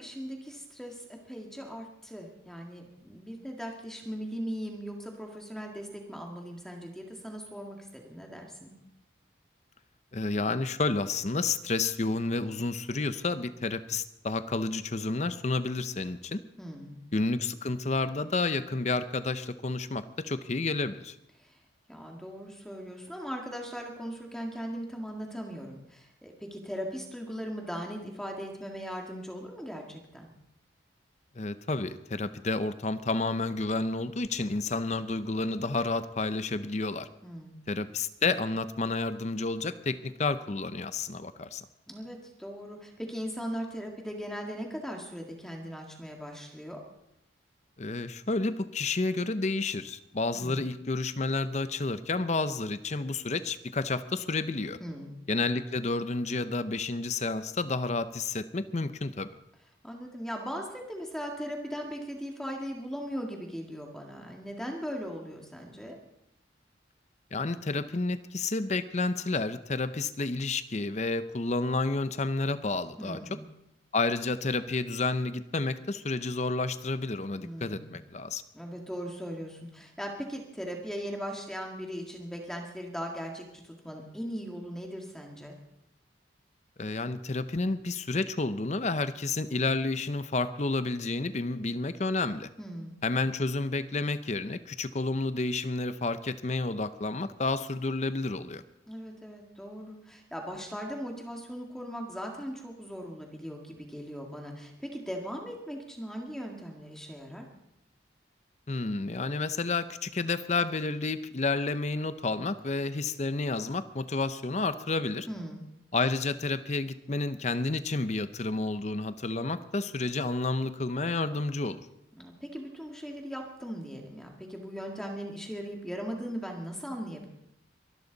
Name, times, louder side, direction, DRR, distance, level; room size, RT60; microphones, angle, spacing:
voice 1, 0.0-8.7 16.6-17.0 21.4-21.6 21.9-30.3 37.2-37.7 41.9-46.8 50.3-50.7 54.8-55.2 59.8-66.0 73.0-73.5 77.4-77.9 78.5-85.6 92.6-93.0 98.9-107.4 115.3-115.6 122.2-127.3, equal, 5° left, 0 dB, 1.9 m, -39 dB
voice 2, 10.1-16.4 17.1-21.1 31.4-37.1 37.7-41.6 47.8-54.8 55.3-59.3 67.3-73.2 73.9-78.4 86.8-92.5 93.0-98.6 108.7-115.3 115.9-121.9, left 3 dB, 35° left, 12 dB, 0.7 m, -30 dB
23.5 x 12.5 x 4.0 m, 0.81 s
head